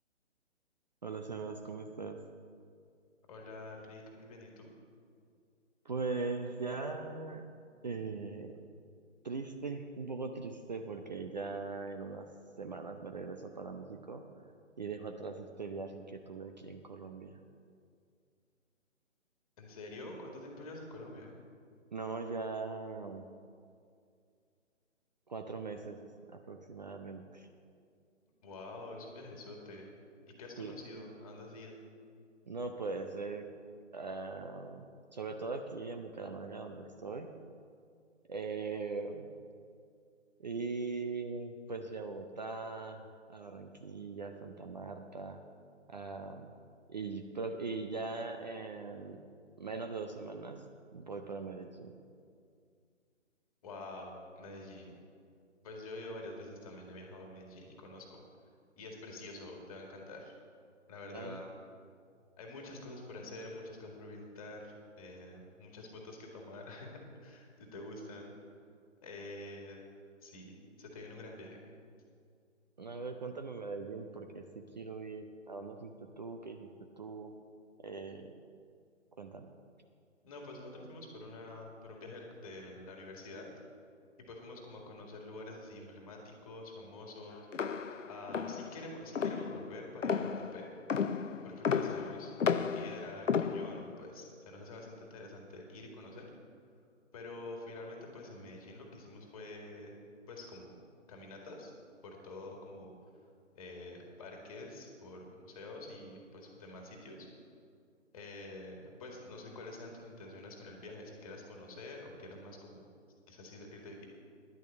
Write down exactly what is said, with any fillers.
Hola, Sebas, ¿cómo estás? Hola, Nick, muy bien, ¿y tú? Pues ya eh, triste, un poco triste porque ya en unas semanas me regreso para México y dejo atrás este viaje que tuve aquí en Colombia. ¿En serio? ¿Cuánto tiempo llevas en Colombia? No, ya cuatro meses aproximadamente. Wow, es un viajezote. ¿Y qué has Sí, conocido? ¿A dónde has ido? no puede ser. Ah, sobre todo aquí en Bucaramanga, donde estoy. Eh, Y pues fui a Bogotá, a Barranquilla, a Santa Marta, ah, y, pro- y ya en menos de dos semanas voy para Medellín. Wow, Medellín. Pues yo he ido varias veces también, he viajado a Medellín y conozco. Y es precioso, te va a encantar. La Ay, verdad, hay muchas cosas por hacer, muchas cosas por visitar, eh, muchas fotos que tomar, si te gustan. Eh, sí, se te viene un gran viaje. a ver, cuéntame Medellín porque sí quiero ir. ¿A dónde fuiste tú? ¿Qué hiciste tú? Eh, Cuéntame. No, pues nosotros fuimos por una, por un viaje de la universidad. Y pues fuimos como a conocer lugares así emblemáticos, famosos. Ah, sí queremos, sí queremos volver para ir a Santa Fe, porque pues sabemos la Piedra, el Peñón, pues se nos hace bastante interesante ir y conocer. Pero finalmente pues en Medellín lo que hicimos fue pues como caminatas por todo como eh, parques, por museos y pues demás sitios. Eh, pues no sé cuáles sean tus intenciones con el viaje, si quieras conocer o quieres más como quizás ir ir de,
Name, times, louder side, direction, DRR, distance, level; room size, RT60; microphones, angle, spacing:
voice 1, 1.0-2.2 5.8-7.5 7.8-8.6 9.2-12.3 12.6-14.2 14.8-17.4 21.9-23.3 25.3-26.0 26.3-27.5 30.6-30.7 32.5-33.5 33.9-37.3 38.3-39.3 40.4-45.4 45.9-46.5 46.9-49.2 49.6-50.6 50.9-52.0 61.1-61.4 72.8-76.7 77.0-77.3 77.8-78.3 79.2-79.5, right 4 dB, 35° right, 5 dB, 0.6 m, -40 dB
voice 2, 3.3-4.7 19.6-21.3 28.4-29.9 30.4-31.8 53.6-54.9 55.6-58.2 58.8-60.3 60.9-61.5 62.4-68.3 69.0-69.8 70.2-71.6 80.2-83.5 84.3-90.7 91.4-96.3 97.1-100.0 100.3-100.7 101.1-101.7 102.0-102.9 103.5-107.3 108.1-112.9 113.3-114.1, left 2 dB, 30° left, 1 dB, 2.0 m, -47 dB
sound 1, 87.5-94.0, left 6 dB, 80° left, 0.7 m, -34 dB
11.0 x 6.5 x 8.7 m, 2.3 s
figure-of-eight pair, 145°, 37 cm